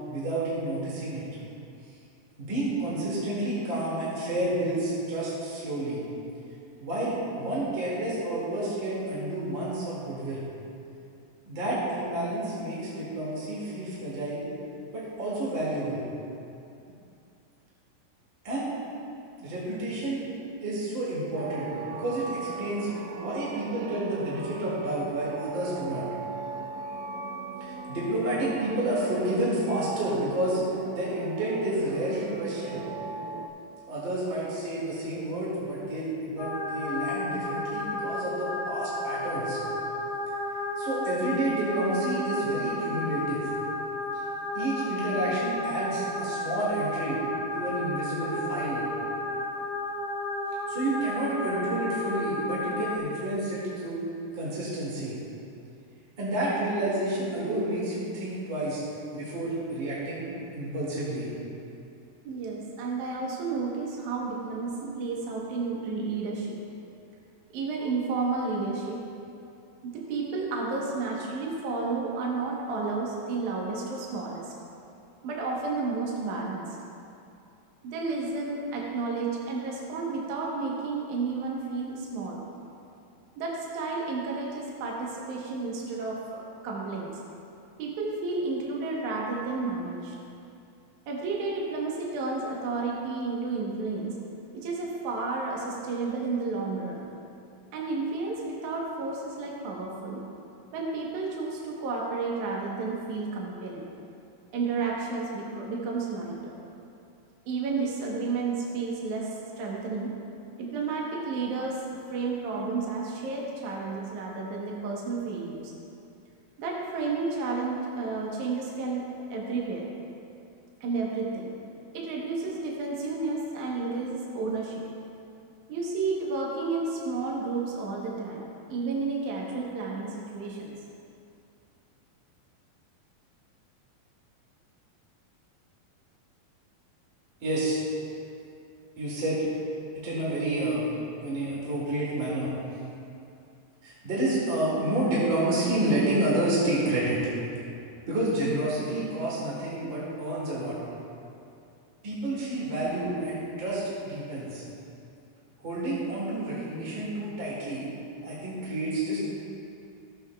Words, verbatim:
without you noticing it. Being consistently calm and fair builds trust slowly, while one careless outburst can undo months of goodwill. That imbalance makes diplomacy feel fragile but also valuable. And reputation is so important because it explains why people get the benefit of doubt while others do not. Diplomatic people are forgiven faster because their intent is rarely questioned. Others might say the same words, but they but they land differently because of the past patterns. So everyday diplomacy is very cumulative. Each interaction adds a small entry to an invisible file. So you cannot control it fully, but you can influence it through consistency. And that realization alone makes you think twice before reacting impulsively. Yes, and I also notice how diplomacy plays out in re- leadership, even informal leadership. The people others naturally follow are not always the loudest or smallest, but often the most balanced. They listen, acknowledge, and respond without making anyone feel small. That style encourages participation instead of uh, complaints. People feel included rather than managed. Everyday diplomacy turns authority into influence, which is a far sustainable in the long run. And influence without force is like powerful. When people choose to cooperate rather than feel compelled, interactions bec- becomes lighter. Even disagreements feels less strengthening. Diplomatic leaders frame problems as shared challenges rather than the personal failures. That framing challenge uh, changes can everywhere and everything. It reduces defensiveness and increases ownership. You see it working in small groups all the time, even in a casual planning situations. Yes, you said it in a very uh, in an appropriate manner. There is uh, more diplomacy in letting others take credit because generosity costs nothing but earns a lot. People feel valued and trust deepens. Holding on to recognition too tightly, I think, creates distance.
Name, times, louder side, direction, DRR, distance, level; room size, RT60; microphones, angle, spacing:
voice 1, 0.1-1.2 2.4-6.0 6.8-10.4 11.4-14.4 14.9-16.0 18.4-18.7 19.4-20.3 20.6-22.9 23.2-26.0 27.6-30.6 30.9-32.8 33.9-39.6 40.8-43.4 44.5-47.2 47.5-48.8 50.7-54.0 54.3-55.1 56.2-58.8 59.1-61.3 137.4-137.8 139.0-139.4 140.0-140.8 141.2-142.5 143.8-147.2 148.1-150.7 152.0-154.6 155.6-157.8 158.2-159.2, right 1 dB, 35° right, -7 dB, 2.4 m, -29 dB
sound 1, 21.3-33.5, right 5 dB, 90° right, 1.9 m, -39 dB
sound 2, 36.4-53.0, left 1 dB, 80° left, 0.6 m, -33 dB
voice 2, 62.2-66.6 67.5-69.0 69.8-74.5 75.2-76.7 77.8-82.4 83.4-87.2 87.8-90.2 91.1-94.2 94.5-97.0 97.7-100.2 100.7-103.9 104.5-106.6 107.5-110.1 110.6-115.7 116.6-119.0 119.3-119.9 120.8-121.5 121.9-124.8 125.7-130.7, right 4 dB, 65° right, -3 dB, 2.2 m, -31 dB
14.5 x 8.8 x 2.3 m, 2.6 s
omnidirectional pair, 4.5 m